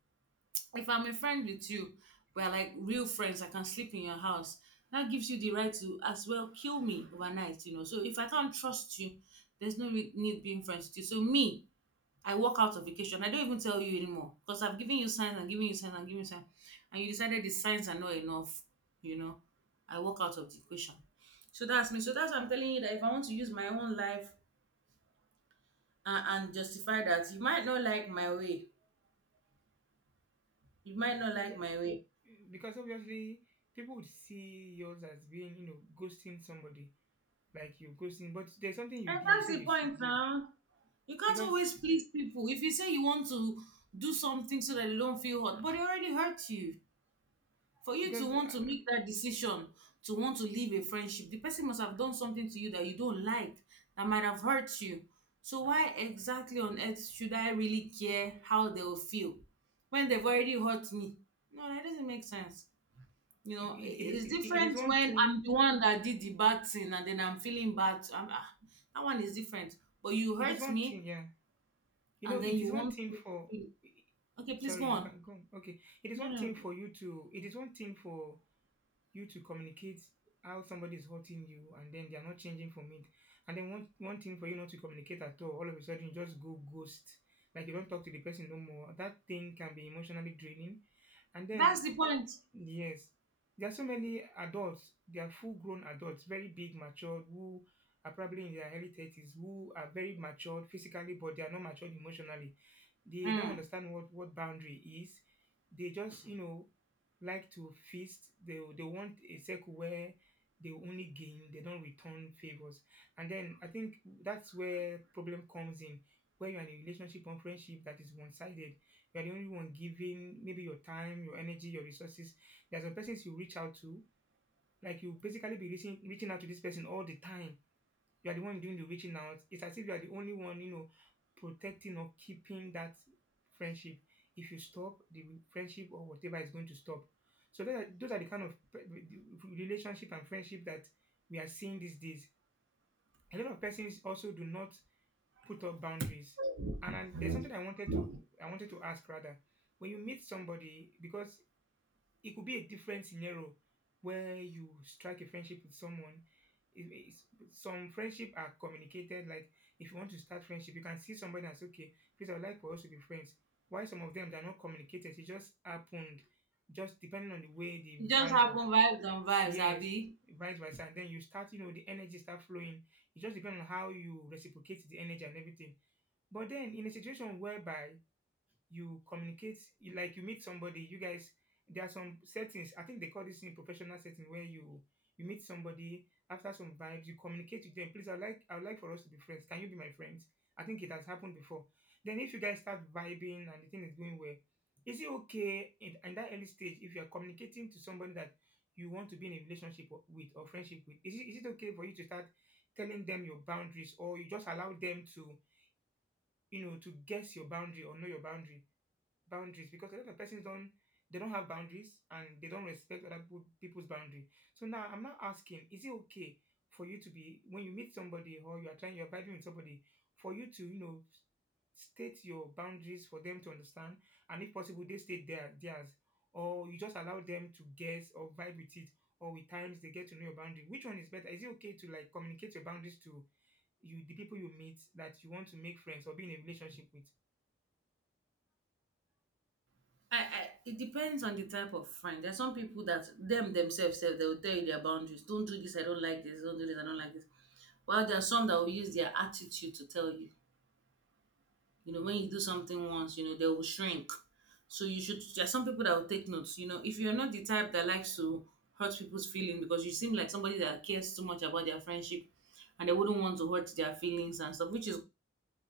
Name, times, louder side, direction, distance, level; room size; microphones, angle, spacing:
voice 1, 0.7-1.9 2.4-4.5 4.9-9.1 9.6-11.6 12.2-18.5 19.0-19.3 19.9-21.0 21.5-24.3 26.0-28.7 30.9-32.0 39.1-40.5 41.1-43.7 43.9-46.7 47.9-49.7 50.0-55.0 55.4-59.4 59.9-61.1 61.5-62.6 63.4-68.5 68.9-69.7 70.0-70.9 72.2-73.2 73.5-73.7 74.4-75.1 76.2-76.5 91.5-92.4 103.2-103.6 146.4-146.8 147.1-147.4 147.9-148.2 168.0-170.0 240.1-247.2 247.6-250.3 251.9-254.1 254.7-258.4 258.8-262.2 262.6-265.0, right 4 dB, 80° right, 0.6 m, -34 dB
voice 2, 32.3-33.4 33.8-36.9 37.5-40.2 41.3-41.5 48.0-48.6 63.6-65.4 70.4-71.3 72.2-73.5 74.6-78.4 79.1-80.1 80.4-91.8 92.5-93.1 93.6-97.6 98.0-105.2 105.7-106.7 107.2-110.3 110.6-116.0 116.4-124.0 124.8-127.5 128.2-131.1 131.4-133.1 133.5-137.0 137.5-140.8 141.3-142.3 143.3-144.8 145.5-146.3 146.8-149.4 149.8-151.4 152.2-153.5 154.0-163.3 163.7-166.2 166.7-168.5 169.4-169.8 170.3-175.7 176.3-178.0 178.7-181.3 181.7-184.8 185.2-186.0 186.3-190.2 190.6-194.4 194.9-198.3 198.8-205.7 206.5-208.6 209.3-210.7 211.1-216.3 216.7-221.0 221.8-225.9 226.3-228.9 229.2-233.2 233.5-233.6 233.8-237.0 251.9-252.2, right 1 dB, 10° right, 0.4 m, -45 dB
2.4 x 2.0 x 3.8 m
head